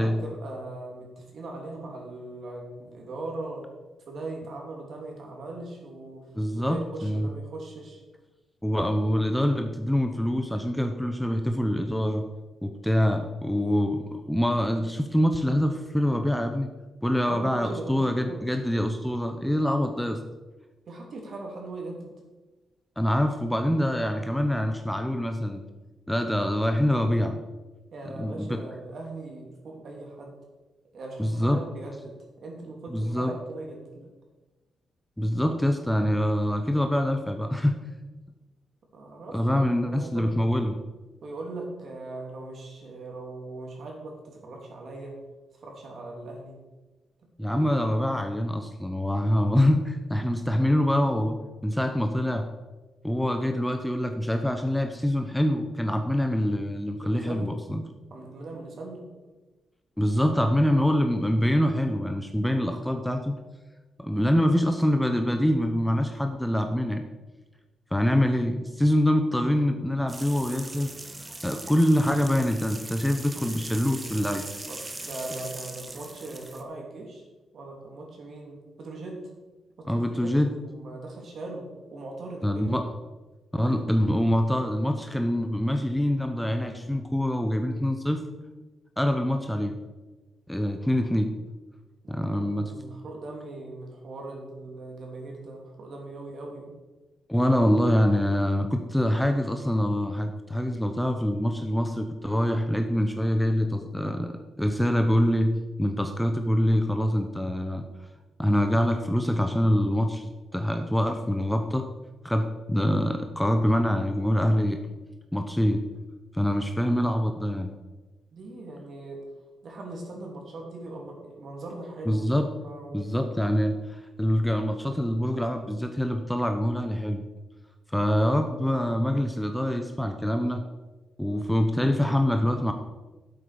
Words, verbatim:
بتبقى متفقين عليها مع ال- الإدارة، فده يتعمل وده ما يتعملش، و... وده بالضبط. يخش وده ما يخشش. وب والإدارة اللي بتدّي لهم الفلوس، عشان كده كل شوية بيهتفوا للإدارة وبتاع و وما شُفت الماتش اللي هدف فيه ربيعة يا ابني؟ بيقول له: "يا اه ربيعة يا الماتش أسطورة جد ده جدد يا أسطورة." إيه العبط ده يا اسطى؟ في حد يتحايل على حد إن هو يجدد؟ أنا عارف، وبعدين ده يعني كمان يعني مش معلول مثلًا، لأ ده رايحين لربيعة. يا ب باشا الأهلي فوق أي حد، يعني مش عايزين حد بالضبط، يجدد، أنت اللي المفروض تتحايل عليه إن بالضبط، هو يجدد لك. بالضبط يا اسطى، يعني آه، أكيد ربيعة نافع بقى. معرفش ربيعة من والله الناس اللي هو. بتموّله. ويقول لك آه، لو مش لو مش عاجبك تتفرجش عليا، تتفرجش على الأهلي. يا عم ربيعة عيان أصلًا، هو هو إحنا مستحملينه بقى من ساعة ما طلع، وهو جاي دلوقتي يقول لك مش عارف إيه عشان لعب سيزون حلو، كان عبد المنعم اللي اللي اللي مخليه حلو سانده، أصلا. عبد المنعم اللي سانده. بالظبط، عبد المنعم هو اللي مبينه حلو، يعني مش مبين الأخطاء بتاعته، لأن مفيش أصلا بد- بديل، ما معناش حد إلا عبد المنعم. فهنعمل إيه؟ السيزون ده مضطرين نلعب بيه هو وياسر. آه، كل حاجة باينة، أنت شايف بيدخل بالشلوت في اللعب. ده ده ده ده في ماتش طلائع الجيش ولا كان ماتش مين؟ بتروجيت. ماتش أه بتروجيت بتروجيت. لما دخل شاله ومعترض ده الم... البيلة. آه، الم- ومعت- الماتش كان ماشي لينا، مضيعين عشرين كورة وجايبين اتنين صفر، قلب الماتش عليه اتنين اتنين. محروق دمي من حوار الجماهير ده، محروق دمي أوي أوي. وانا والله يعني أنا كنت حاجز اصلا، لو ح- كنت حاجز لو تعرف الماتش المصري، كنت رايح لقيت من شويه جاي لي تص... آه، رساله بيقول لي من تذكرتي، بيقول لي خلاص انت هنرجع لك فلوسك عشان الماتش اتوقف من الرابطه. خد آه، قرار بمنع جمهور الاهلي ماتشين. فانا مش فاهم ايه العبط ده يعني. دي يعني ده احنا بنستنى الماتشات دي بيبقى م- منظرنا حلو بالظبط، بالظبط و... يعني الج- الماتشات اللي برج العرب بالذات هي اللي بتطلع جمهور الاهلي حلو. فيا رب مجلس الإدارة يسمع لكلامنا، وف- وبالتالي في حملة دلوقتي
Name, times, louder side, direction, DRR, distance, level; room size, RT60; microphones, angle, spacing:
voice 1, 0.0-3.7 4.1-8.0 17.2-18.4 20.9-22.1 27.9-30.3 30.9-34.1 38.9-40.4 41.2-45.1 45.5-46.6 47.4-47.6 57.0-57.6 58.1-59.1 74.7-77.2 77.5-79.3 79.8-82.7 92.0-96.7 118.3-119.2 119.6-122.3 122.6-123.2, right 2 dB, 50° right, 0 dB, 3.0 m, -40 dB
voice 2, 6.3-7.3 8.6-12.2 12.6-16.7 17.0-20.2 23.0-25.6 26.1-27.4 28.2-28.6 31.2-31.6 32.9-33.3 35.2-37.8 39.3-40.8 47.4-52.5 53.0-57.8 60.0-63.4 64.0-67.0 67.9-70.9 71.4-74.5 79.9-80.5 82.4-82.9 83.5-88.2 89.0-89.7 90.5-91.3 92.1-92.7 97.3-105.5 105.8-107.9 108.4-111.9 112.2-114.8 115.3-115.8 116.3-117.7 122.1-122.5 122.9-127.3 127.9-130.6 131.2-132.7, equal, 5° left, 6 dB, 0.7 m, -25 dB
sound 1, 70.1-76.6, right 2 dB, 15° right, 1.0 m, -40 dB
11.5 x 8.3 x 5.1 m, 1.2 s
wide cardioid pair, 145°, 0 cm